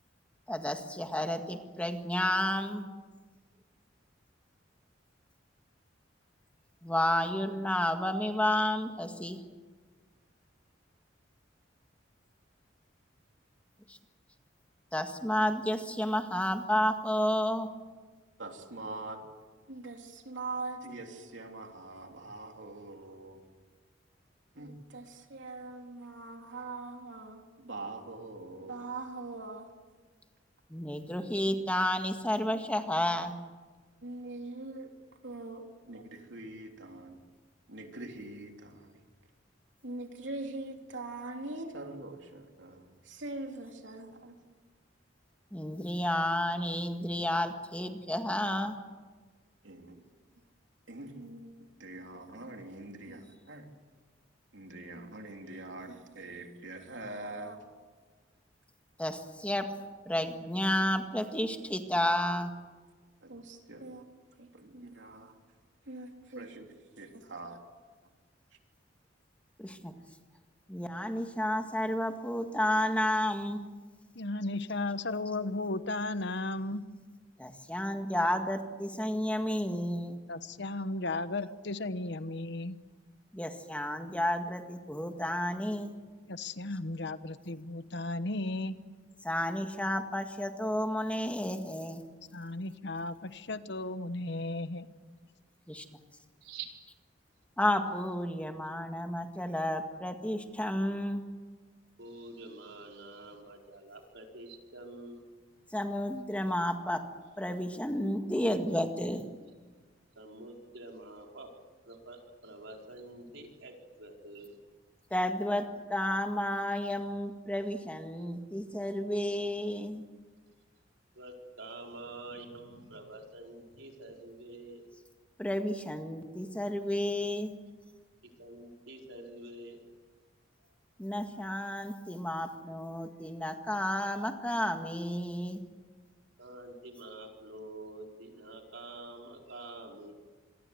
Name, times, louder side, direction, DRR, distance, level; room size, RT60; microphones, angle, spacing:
voice 1, 0.5-2.9 6.8-9.4 13.9-14.0 14.9-17.7 30.7-33.3 45.5-48.8 59.0-59.7 60.1-62.5 69.6-69.9 70.7-73.6 77.4-80.2 83.3-85.9 89.2-92.0 95.7-95.9 97.6-101.2 105.7-107.0 107.4-109.2 115.1-120.0 125.4-127.5 131.0-135.6, left 1 dB, 5° left, 5 dB, 1.9 m, -31 dB
voice 2, 18.4-19.2 19.7-23.4 24.6-29.7 34.0-34.9 35.2-37.2 37.7-39.0 39.8-44.4 49.6-50.0 50.9-51.5 51.8-53.7 54.5-57.6 63.2-64.1 64.4-65.3 65.9-67.7, right 2 dB, 70° right, 3 dB, 3.6 m, -43 dB
voice 3, 74.1-76.8 80.3-82.8 86.3-88.7 92.3-94.9, left 2 dB, 65° left, 12 dB, 1.2 m, -35 dB
voice 4, 96.4-96.7 102.0-105.2 110.2-111.5 111.8-114.6 121.1-124.8 128.2-129.8 136.4-140.1, right 2 dB, 90° right, 1 dB, 4.7 m, -47 dB
26.5 x 23.0 x 8.0 m, 1.4 s
head